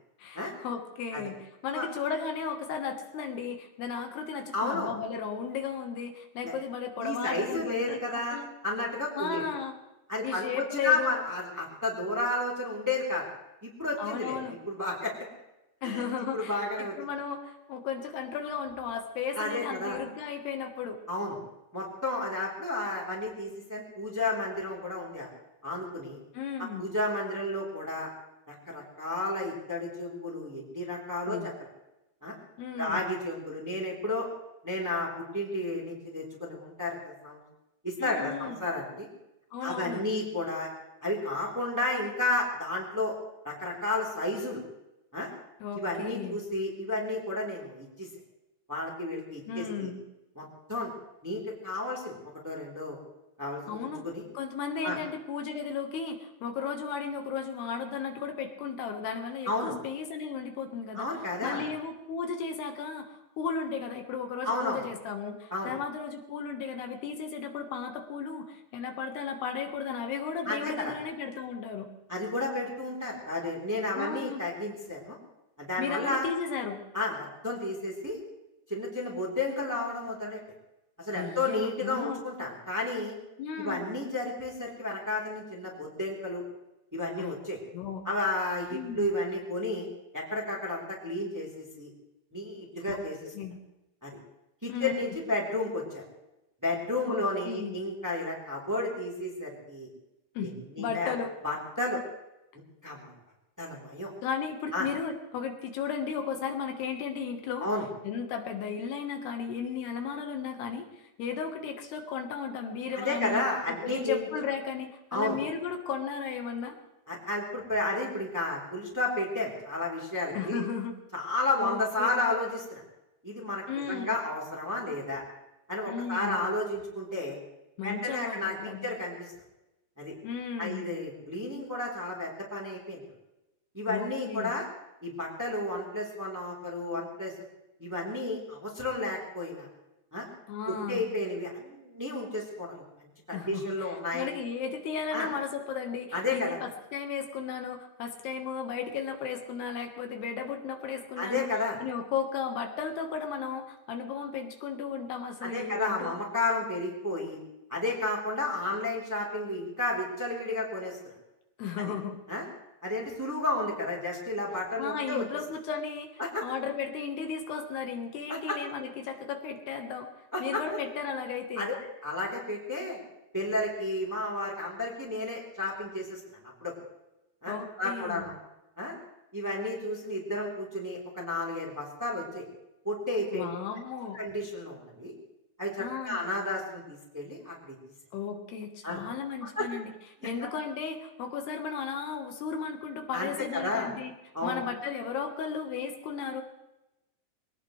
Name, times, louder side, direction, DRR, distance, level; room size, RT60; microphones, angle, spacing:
voice 1, 0.2-8.0 8.3-8.5 9.1-9.8 10.2-11.2 14.0-14.6 15.8-16.6 17.0-21.0 26.3-26.9 31.3-31.5 32.6-33.1 38.0-38.6 39.5-40.0 45.6-46.4 49.5-50.0 53.7-54.1 54.3-61.1 61.4-71.9 73.9-74.4 75.8-76.8 81.1-82.2 83.4-83.8 87.2-87.3 87.7-88.0 88.7-89.1 92.8-93.0 93.3-93.6 94.7-94.9 97.1-97.8 100.3-100.5 100.8-101.3 104.2-107.7 108.0-116.8 120.3-120.9 121.6-122.2 123.7-124.1 125.9-126.4 127.8-128.9 130.2-130.8 133.9-134.5 140.5-141.1 143.3-151.5 151.8-156.2 161.6-162.2 164.8-170.1 170.4-171.7 177.5-178.3 183.3-184.2 185.8-186.2 188.1-189.9 190.2-194.1 194.4-196.4, left 6 dB, 75° left, 4 dB, 3.4 m, -35 dB
voice 2, 4.5-4.9 6.4-6.5 7.0-8.4 8.6-9.4 10.1-13.2 13.6-14.4 14.7-15.1 15.8-16.0 16.3-16.9 19.3-20.0 21.1-21.4 21.7-25.3 25.6-26.2 26.8-28.1 28.5-31.4 32.2-32.3 32.8-34.3 34.6-37.4 37.8-39.1 39.6-40.7 41.0-43.1 43.4-44.6 45.1-45.3 45.7-48.1 48.7-49.9 50.3-50.9 51.2-52.2 52.4-53.0 53.4-54.2 54.8-55.0 59.4-59.7 60.9-61.7 64.4-64.8 65.5-65.7 70.4-70.9 72.1-75.2 75.6-76.3 76.9-78.2 78.7-80.4 81.0-83.1 83.6-86.4 86.9-87.6 88.0-89.9 90.1-91.9 92.3-93.2 94.0-94.2 94.6-96.0 96.6-99.9 100.4-101.1 101.4-102.0 102.8-103.1 103.6-104.1 104.7-104.9 107.6-107.8 113.0-114.3 115.1-115.4 117.1-120.6 121.1-122.8 123.2-125.2 125.7-127.4 127.8-129.3 130.0-130.1 130.6-133.0 133.7-134.6 135.0-137.3 137.8-139.7 140.1-140.2 140.7-144.3 145.1-145.3 146.1-146.6 151.2-151.8 155.4-157.4 157.7-161.1 161.8-161.9 162.3-162.4 162.8-165.2 166.2-166.4 168.3-168.6 170.3-170.8 171.6-171.7 172.0-173.0 173.3-176.2 176.6-176.7 177.4-178.3 178.8-178.9 179.3-182.4 182.8-183.5 184.1-185.1 185.6-187.8 188.8-189.0 189.4-189.7 190.4-190.5 193.1-193.9 194.3-194.6, left 2 dB, 5° right, -3 dB, 2.8 m, -32 dB
23.0 x 18.0 x 3.2 m, 0.93 s
omnidirectional pair, 4.8 m